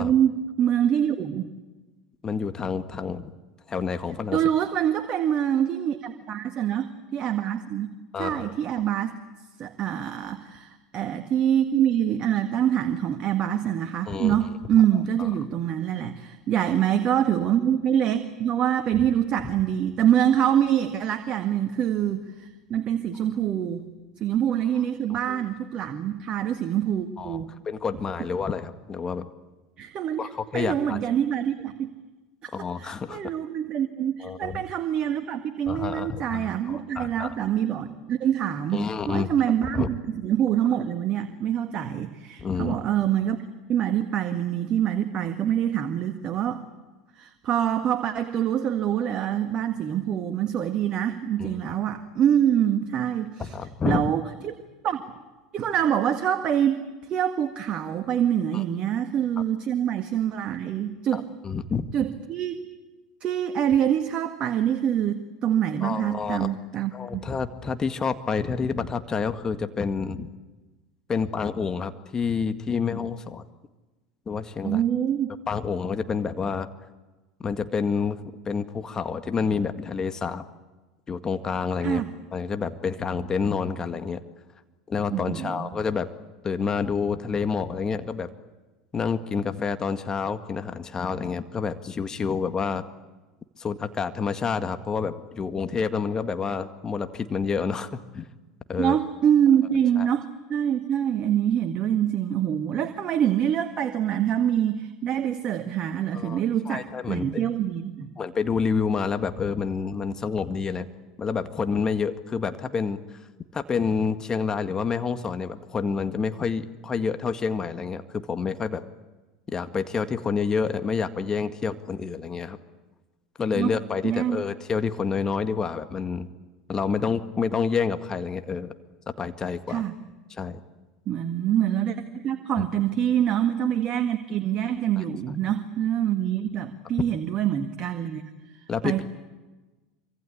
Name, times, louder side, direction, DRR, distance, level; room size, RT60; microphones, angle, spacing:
voice 1, 0.0-1.5 4.3-7.9 8.2-9.1 9.6-23.9 24.2-27.5 29.8-31.9 32.4-43.4 43.7-46.6 47.2-53.6 53.8-54.5 54.8-55.0 55.5-61.3 61.9-62.6 63.2-67.3 74.6-75.4 81.8-82.1 85.1-85.7 98.8-108.1 123.5-123.7 124.0-124.4 129.7-129.9 131.1-138.2 138.8-139.0, right 10 dB, 40° right, 8 dB, 1.8 m, -25 dB
voice 2, 2.2-3.3 3.7-4.4 8.1-8.5 14.1-14.5 15.2-15.3 19.0-19.1 25.3-25.4 27.2-27.4 27.7-29.3 30.2-31.0 32.5-33.2 34.2-34.6 35.7-37.3 38.7-39.3 39.7-39.9 42.4-42.8 51.4-51.5 53.4-54.1 58.5-58.6 61.1-61.9 65.8-66.5 66.9-70.3 71.1-73.4 74.3-74.8 75.5-76.7 77.4-80.4 81.1-82.0 82.3-84.2 84.9-86.1 86.4-88.3 88.9-92.8 93.6-98.3 98.7-99.0 100.0-100.1 106.1-107.4 108.2-110.9 111.2-113.0 113.5-118.8 119.5-122.6 123.4-126.3 126.7-128.7 129.2-129.8 130.4-130.6 132.6-132.7 138.7-139.0, left 5 dB, 25° left, 9 dB, 1.8 m, -28 dB
26.0 x 25.0 x 8.5 m, 1.2 s
figure-of-eight pair, 75°, 3 cm